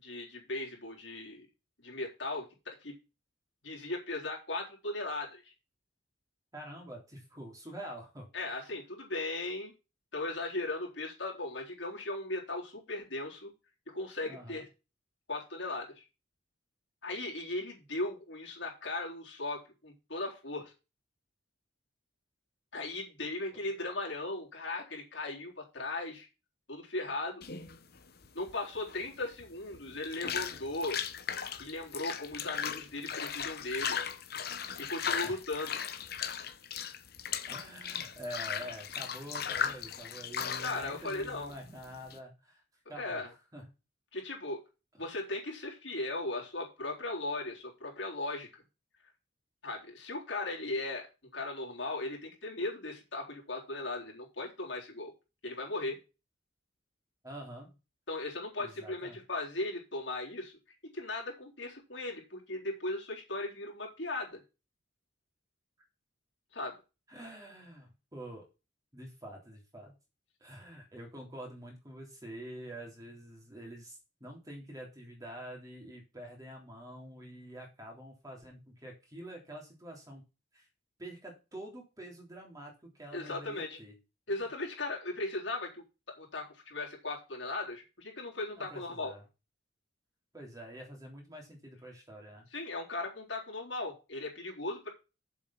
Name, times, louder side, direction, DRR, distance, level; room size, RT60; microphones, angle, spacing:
voice 1, 0.0-1.5 1.8-3.0 3.6-5.5 8.3-9.7 10.1-13.5 13.9-14.7 15.3-16.0 17.0-20.7 22.7-26.3 26.7-27.4 28.3-31.0 31.6-34.0 34.8-35.8 40.6-41.5 43.0-43.3 44.1-44.6 45.0-48.5 49.6-51.1 51.3-55.1 55.4-56.0 58.1-60.5 60.9-64.4 66.5-66.8 83.1-83.8 84.3-85.8 86.2-89.1 92.5-94.9, left 2 dB, 70° left, -1 dB, 3.9 m, -37 dB
voice 2, 6.5-8.6 14.2-14.6 23.5-23.6 35.2-35.4 37.5-42.6 42.9-43.2 43.5-43.7 45.0-45.1 57.2-57.8 58.6-59.2 67.1-68.4 68.9-70.0 70.4-80.2 80.5-80.7 81.0-83.9 88.6-89.2 90.3-92.5, right 1 dB, 20° right, 0 dB, 3.4 m, -47 dB
sound 1, 27.4-42.2, left 7 dB, 55° left, 1.1 m, -37 dB
7.5 x 7.3 x 5.9 m, 0.29 s
head